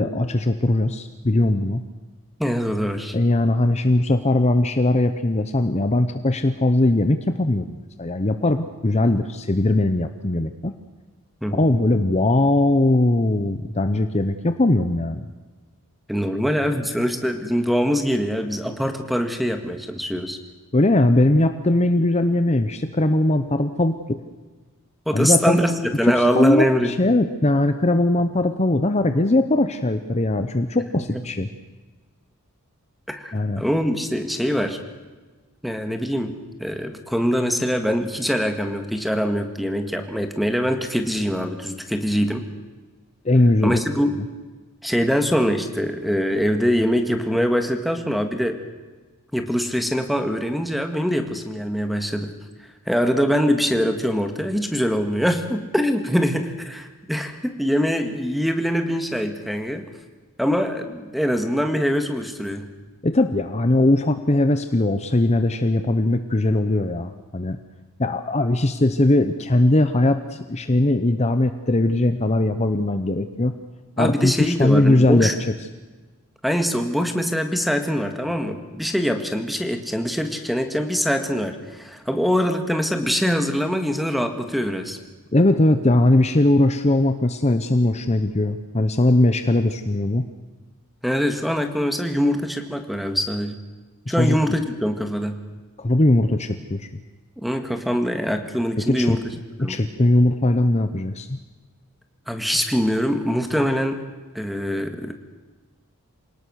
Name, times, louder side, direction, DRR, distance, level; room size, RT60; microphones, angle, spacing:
voice 1, 0.0-1.8 3.1-10.7 11.5-15.3 20.7-24.2 25.1-25.6 26.0-31.5 33.3-33.6 43.2-43.8 63.0-67.6 68.0-73.5 74.0-75.3 85.3-90.3 94.1-94.4 95.8-97.0 98.9-99.2 99.6-101.4, left 1 dB, 30° left, 9 dB, 0.8 m, -20 dB
voice 2, 2.4-3.1 11.4-11.6 16.1-20.4 25.1-26.9 31.1-31.2 33.1-34.8 35.6-42.4 43.6-44.1 44.8-48.6 49.3-52.3 52.9-59.9 60.4-62.7 74.0-75.3 76.4-85.0 91.0-93.6 94.1-95.4 97.4-99.2 99.6-99.8 102.3-104.0 104.4-105.2, equal, ahead, 6 dB, 1.9 m, -23 dB
27.5 x 18.5 x 6.5 m, 1.3 s
head